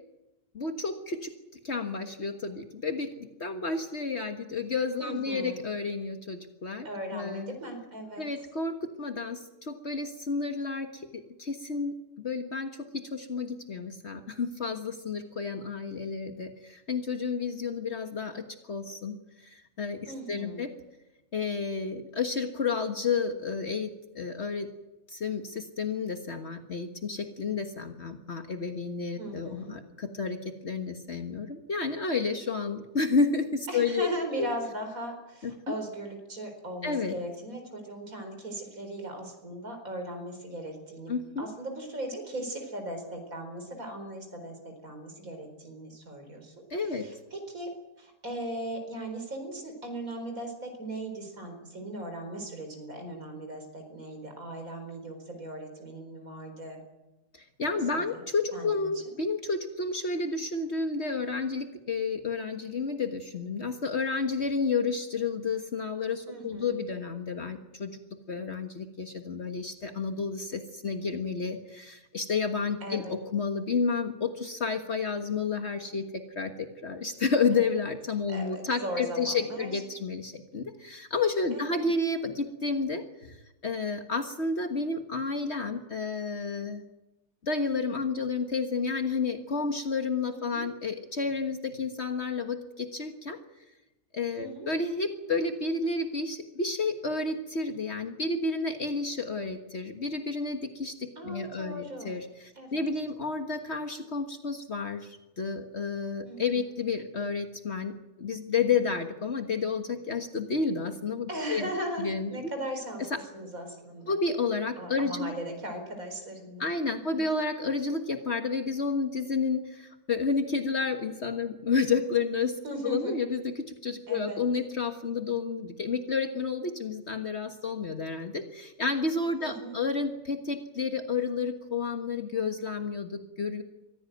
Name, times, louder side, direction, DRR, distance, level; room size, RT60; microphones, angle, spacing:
voice 1, 0.5-1.3 1.6-3.1 3.4-7.6 8.2-20.0 20.3-20.7 21.3-24.7 25.1-34.1 34.4-34.5 35.4-35.6 36.8-37.2 41.1-41.5 46.7-47.1 57.3-68.0 68.3-86.8 87.4-93.4 94.1-111.7 112.0-112.5 113.1-113.2 114.1-115.3 116.6-133.6, left 4 dB, 50° left, 6 dB, 1.7 m, -31 dB
voice 2, 5.0-5.6 6.8-8.3 20.1-20.6 29.2-29.8 33.7-47.7 48.0-56.8 57.7-58.2 58.5-59.1 66.3-66.8 72.8-73.2 77.5-77.6 78.3-79.8 81.5-81.9 90.3-90.7 94.3-94.7 101.2-102.1 102.6-102.8 106.2-106.6 111.3-113.1 113.3-114.1 114.8-117.2 122.6-123.2 124.1-124.4 129.4-129.9, right 1 dB, 75° right, 4 dB, 4.8 m, -38 dB
23.5 x 16.0 x 9.2 m, 1.0 s
omnidirectional pair, 1.5 m